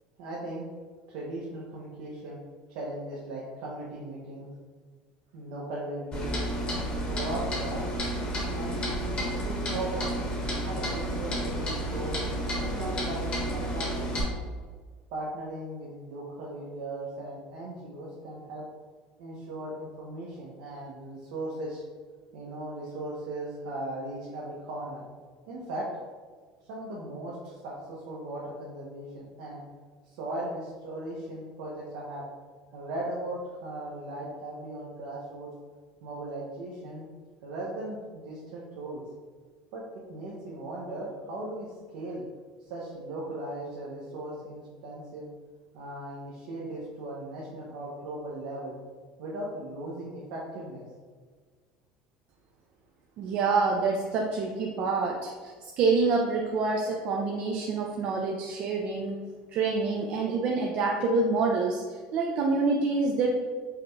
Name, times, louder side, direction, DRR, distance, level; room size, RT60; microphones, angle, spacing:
voice 1, 0.2-0.6 1.1-2.4 2.7-4.5 5.3-6.3 7.1-7.8 8.5-8.7 9.1-10.1 10.6-12.2 12.6-14.1 15.1-18.6 19.2-21.8 22.3-25.0 25.5-25.9 26.7-29.6 30.0-32.2 32.7-35.5 36.0-37.1 37.4-39.0 39.7-39.8 40.1-42.2 42.6-45.3 45.7-48.7 49.2-50.8, right 1 dB, 70° right, -5 dB, 0.8 m, -38 dB
Clock, 6.1-14.2, equal, 30° left, 1.1 m, -31 dB
voice 2, 53.2-63.3, right 3 dB, 45° right, 0 dB, 0.4 m, -27 dB
4.8 x 2.3 x 3.1 m, 1.5 s
cardioid pair, 150°, 3 cm